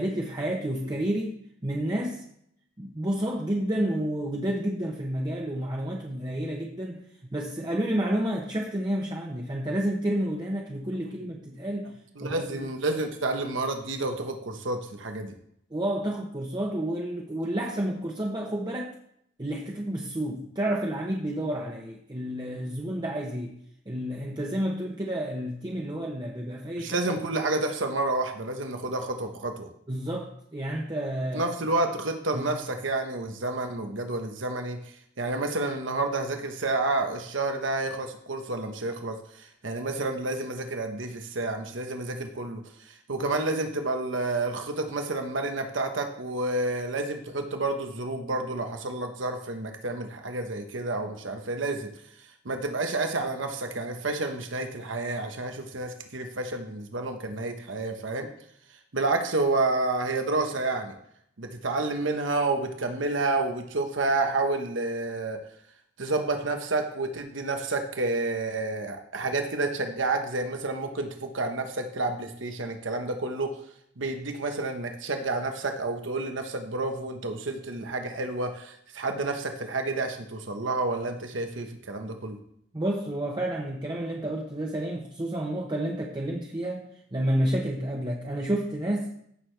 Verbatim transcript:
في حياتي وفي كاريري من ناس بساط جدا وجداد جدا في المجال ومعلوماتهم قليله جدا، بس قالوا لي معلومه اكتشفت ان هي مش عندي. فانت لازم ترمي ودانك لكل كلمه بتتقال، لازم لازم تتعلم مهارة جديدة وتاخد كورسات في الحاجة دي. وتاخد كورسات. وال- واللي احسن من الكورسات بقى خد بالك الاحتكاك بالسوق، تعرف العميل بيدور على ايه، الزبون ده عايز ايه. ال... انت زي ما بتقول كده التيم اللي هو اللي بيبقى في اي مش لازم شركه. كل حاجة تحصل مرة واحدة، لازم ناخدها خطوة بخطوة. بالظبط. يعني انت في نفس الوقت خطة لنفسك يعني، والزمن والجدول الزمني. يعني مثلا النهاردة هذاكر ساعة، الشهر ده هيخلص الكورس ولا مش هيخلص؟ يعني مثلا لازم أذاكر قد إيه في الساعة، مش لازم أذاكر كله. وكمان لازم تبقى ال- الخطط مثلا مرنة بتاعتك، ولازم تحط برضو الظروف، برضو لو حصل لك ظرف إنك تعمل حاجة زي كده أو مش عارف إيه، لازم ما تبقاش قاسي على نفسك. يعني الفشل مش نهاية الحياة، عشان أنا شفت ناس كتير الفشل بالنسبة لهم كان نهاية حياة، فاهم؟ بالعكس، هو هي دراسة يعني، بتتعلم منها وبتكملها وبتشوفها. حاول آه، تظبط نفسك وتدي نفسك آه، حاجات كده تشجعك، زي مثلا ممكن تفك عن نفسك تلعب بلاي ستيشن. الكلام ده كله بيديك مثلا انك تشجع نفسك او تقول لنفسك برافو انت وصلت لحاجة حلوة، تتحدى نفسك في الحاجة دي عشان توصل لها. ولا انت شايف ايه في الكلام ده كله؟ بص، هو فعلا الكلام اللي انت قلته ده سليم، خصوصا النقطة اللي انت اتكلمت فيها لما المشاكل تقابلك. انا شفت ناس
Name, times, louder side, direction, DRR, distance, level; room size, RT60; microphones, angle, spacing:
voice 1, 0.0-2.2 2.8-11.9 12.2-12.7 15.7-18.9 19.4-23.6 23.9-27.0 29.9-31.5 32.3-32.5 82.7-86.8 87.1-89.1, right 1 dB, 25° right, -1 dB, 1.0 m, -30 dB
voice 2, 12.2-15.3 26.8-29.7 31.3-34.8 35.2-51.9 52.4-58.3 58.9-60.9 61.4-65.4 66.0-73.6 74.0-82.4, right 2 dB, 85° right, 5 dB, 1.1 m, -30 dB
15.0 x 6.5 x 3.3 m, 0.70 s
head